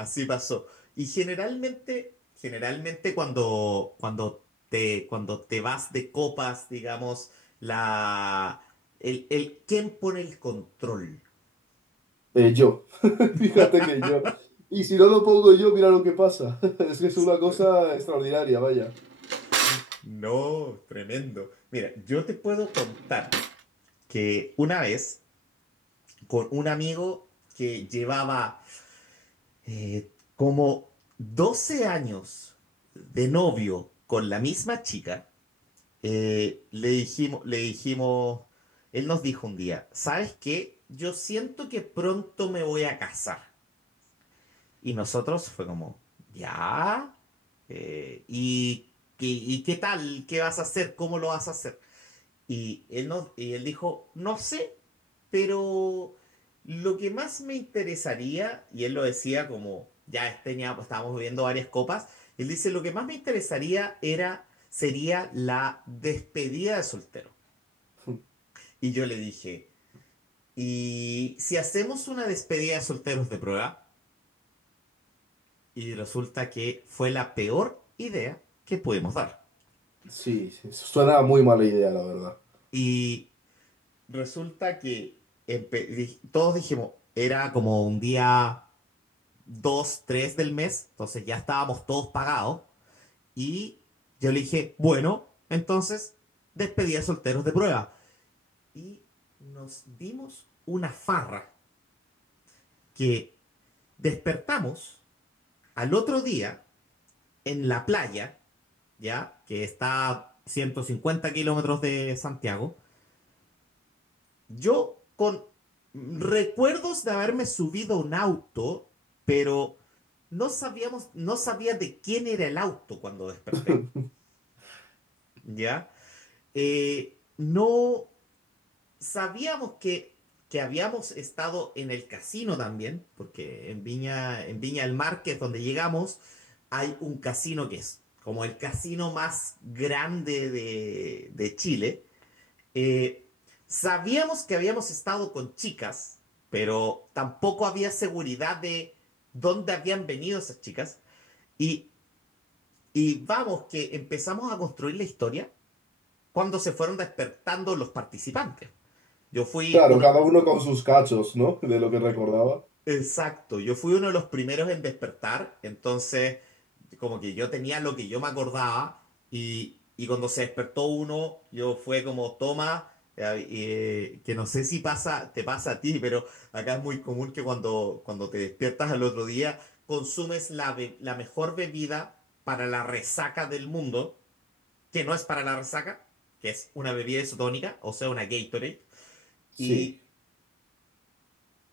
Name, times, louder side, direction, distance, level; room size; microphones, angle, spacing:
voice 1, 0.0-2.1 2.4-4.4 4.7-8.7 9.0-11.2 13.6-14.4 17.5-17.6 19.4-23.4 24.1-25.1 26.3-27.2 27.5-29.2 29.7-30.1 30.4-30.9 31.2-32.5 33.0-35.2 36.0-38.4 38.9-43.5 44.8-45.9 46.3-47.1 47.7-48.8 49.2-52.2 52.5-54.8 55.3-56.2 56.6-64.4 64.7-67.2 68.6-69.6 70.6-73.8 75.8-78.4 78.7-79.4 80.2-80.4 82.7-83.3 84.1-85.1 85.5-88.6 89.5-92.6 93.0-93.1 93.4-93.8 94.2-96.1 96.6-98.0 98.8-99.0 99.4-100.4 100.7-101.5 103.0-103.3 104.0-105.0 105.8-106.6 107.5-108.3 109.0-112.7 114.5-115.5 115.9-118.8 119.3-119.7 120.3-123.4 125.4-126.3 126.5-127.1 127.4-128.1 129.0-130.1 130.5-133.0 133.3-137.9 138.3-142.0 142.7-143.2 143.7-146.1 146.5-148.9 149.3-151.2 151.6-151.8 152.9-155.5 156.3-158.6 159.3-160.1 162.0-162.1 162.9-166.5 167.0-169.0 169.3-172.9 173.2-182.1 182.5-184.1 184.9-186.0 186.4-189.2 189.6-189.9, left 1 dB, 15° left, 0.4 m, -29 dB
voice 2, 12.3-14.2 14.7-18.9 68.1-68.2 80.1-82.3 123.5-124.1 124.7-124.8 159.7-162.6 189.6-189.9, right 1 dB, 10° right, 0.9 m, -20 dB
Drawer open or close, 18.8-20.0 22.6-23.6, right 6 dB, 60° right, 0.7 m, -29 dB
4.8 x 2.8 x 2.6 m
head